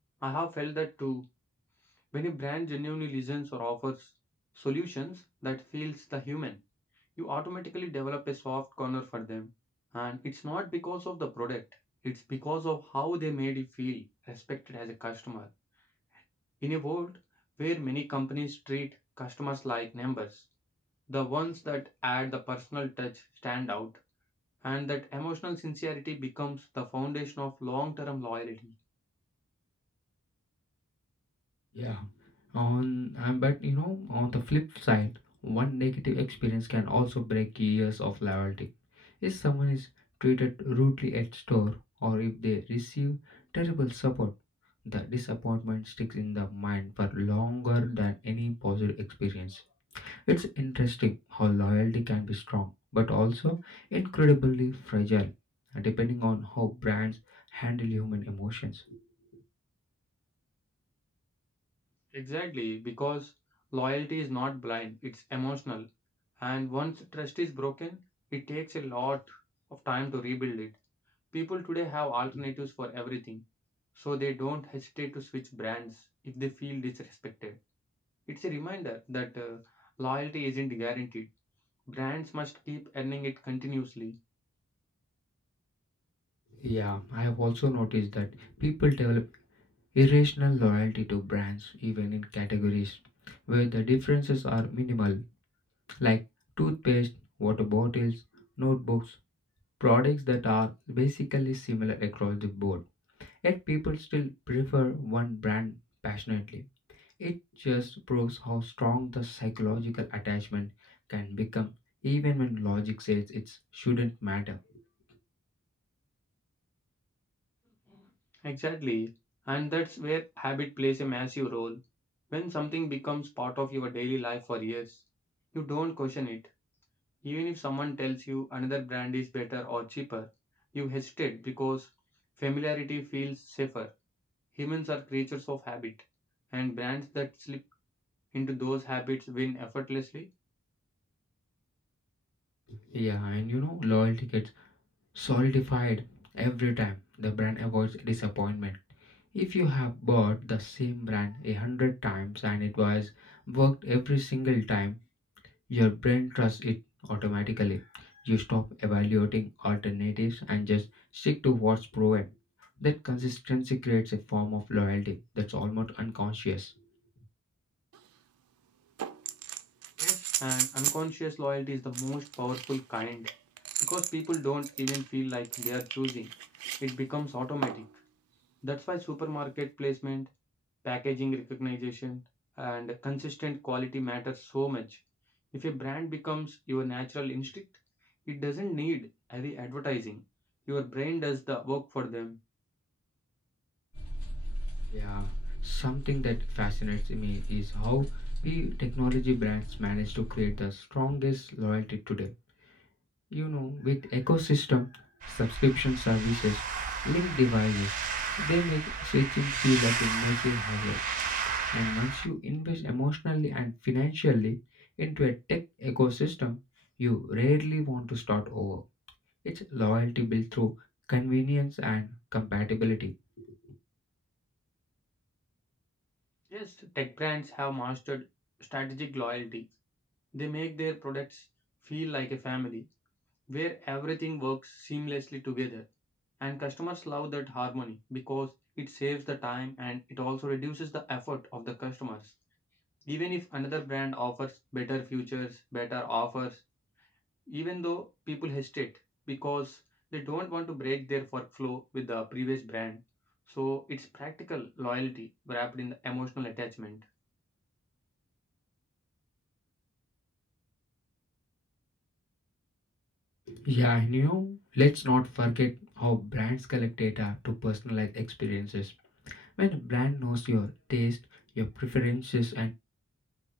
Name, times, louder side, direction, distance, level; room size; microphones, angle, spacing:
voice 1, 0.2-1.3 2.1-4.1 4.6-6.6 7.2-9.5 9.9-11.6 12.0-15.5 16.6-17.1 17.6-18.9 19.2-20.4 21.1-23.9 24.6-28.7 62.1-63.3 63.7-65.9 66.4-68.0 68.3-69.4 69.9-70.7 71.3-73.4 74.0-77.6 78.3-81.2 81.9-84.1 117.9-118.1 118.4-119.1 119.5-121.8 122.3-125.0 125.5-126.4 127.2-130.3 130.7-131.9 132.4-133.9 134.6-135.9 136.5-137.6 138.3-140.3 170.0-173.3 173.9-176.3 176.8-177.8 178.6-180.2 180.8-182.2 182.6-185.0 185.5-187.6 188.3-190.2 190.7-192.4 226.5-228.2 228.7-229.6 230.3-231.4 231.8-232.9 233.5-235.8 236.4-238.5 238.8-242.3 243.1-246.6 247.5-248.9 249.3-249.8 250.1-253.0 253.5-257.0, equal, 10° left, 0.6 m, -35 dB
voice 2, 31.7-32.1 32.5-35.1 35.4-38.7 39.2-39.9 40.2-41.7 42.0-44.3 44.9-48.9 49.2-49.6 49.9-55.3 55.7-59.0 86.6-89.2 89.9-93.0 93.3-95.2 96.0-96.2 96.6-97.1 97.4-99.1 99.8-102.8 103.2-105.7 106.0-106.6 107.2-107.3 107.6-110.7 111.1-111.7 112.0-114.6 142.9-144.4 145.1-146.0 146.3-148.8 149.3-155.0 155.7-156.7 157.1-160.8 161.1-162.3 162.8-166.7 194.9-195.3 195.6-198.0 198.4-202.3 203.3-204.9 205.3-207.9 208.4-211.0 211.4-214.5 215.0-216.6 217.0-218.8 219.5-220.7 221.1-223.1 223.4-223.7 263.5-265.7 266.0-268.9 269.3-271.2 271.6-272.7, left 2 dB, 65° left, 1.0 m, -29 dB
sound 1, 167.9-168.0 169.0-171.1 171.9-176.9 177.6-178.0 179.6-179.7, right 12 dB, 90° right, 0.4 m, -34 dB
sound 2, 193.9-200.6, equal, 85° left, 1.1 m, -34 dB
sound 3, 205.2-212.3, right 6 dB, 35° right, 0.5 m, -33 dB
3.2 x 2.4 x 2.7 m
head